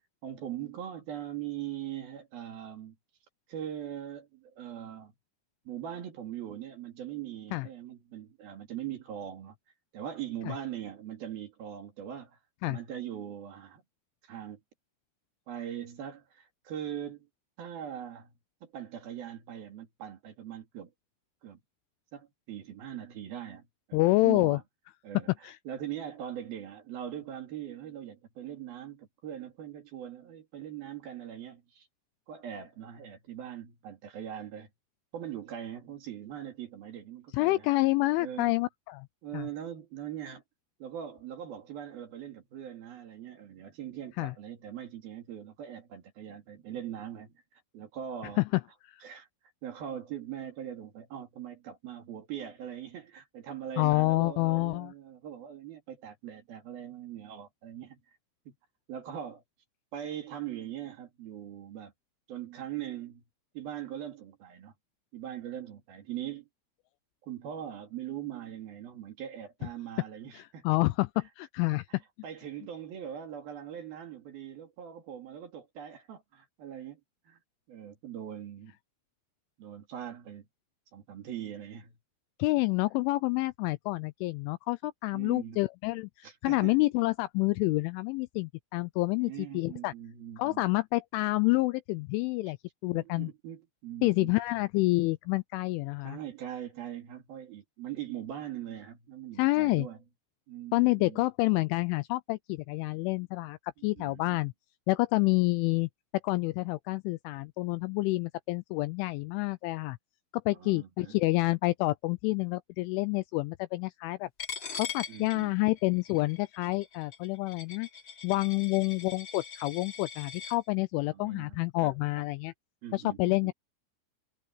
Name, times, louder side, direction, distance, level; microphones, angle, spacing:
voice 1, 0.2-3.0 3.5-5.1 5.7-9.6 9.9-12.4 12.7-13.8 14.2-14.6 15.5-17.3 17.6-18.3 18.6-20.9 21.4-21.6 22.1-24.6 25.0-31.9 32.3-34.7 35.1-37.7 38.2-38.7 39.2-40.4 40.8-48.4 49.0-49.3 49.6-58.0 58.5-58.6 58.9-59.4 59.9-61.9 62.3-63.2 63.5-64.7 65.1-66.5 67.2-70.6 72.2-77.0 77.3-77.4 77.7-78.7 79.6-80.5 80.9-82.0 85.1-85.6 86.2-86.8 89.2-90.6 92.9-94.4 96.0-100.0 100.5-101.2 103.8-104.5 105.2-105.4 110.5-111.1 115.1-115.8 121.1-122.3 122.8-123.5, right 10 dB, 55° right, 3.8 m, -41 dB
voice 2, 23.9-24.6 25.4-25.6 37.3-39.1 39.3-39.5 44.2-44.3 48.4-48.5 48.9-49.0 53.8-54.9 70.3-71.9 82.4-89.9 90.4-92.6 92.8-93.3 94.0-96.2 99.4-99.9 100.7-103.6 103.8-104.5 104.9-105.9 106.2-110.0 110.5-114.3 114.7-117.9 118.2-122.5 122.9-123.5, left 21 dB, 85° left, 2.8 m, -28 dB
Coin (dropping), 114.4-120.6, left 6 dB, 30° left, 2.8 m, -42 dB
omnidirectional pair, 5.9 m